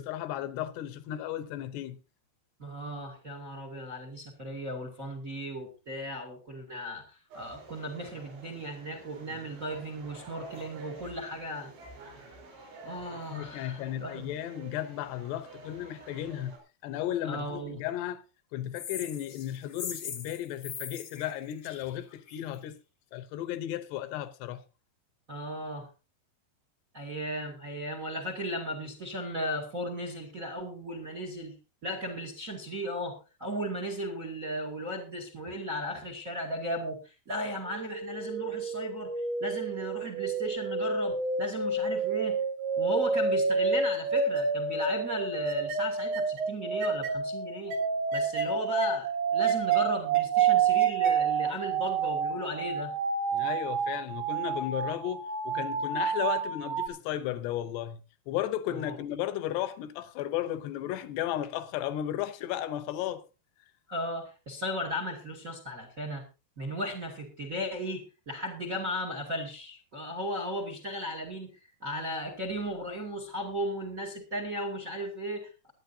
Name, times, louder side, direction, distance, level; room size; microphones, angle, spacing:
voice 1, 0.0-2.0 13.1-16.6 16.8-18.2 18.5-22.8 23.1-24.6 53.3-58.0 58.3-63.2, left 12 dB, 75° left, 2.9 m, -34 dB
voice 2, 2.6-11.7 12.8-14.3 17.2-17.8 25.3-25.9 26.9-31.5 31.8-42.4 42.8-47.7 48.1-52.9 58.7-59.0 63.9-66.2 66.6-71.5 71.8-75.7, equal, 35° right, 1.3 m, -36 dB
sound 1, 7.3-16.6, right 2 dB, 85° right, 6.5 m, -50 dB
sound 2, 18.7-22.5, left 7 dB, 55° left, 1.6 m, -41 dB
sound 3, 37.7-56.9, right 5 dB, 60° right, 4.3 m, -29 dB
22.0 x 10.0 x 2.7 m
omnidirectional pair, 5.1 m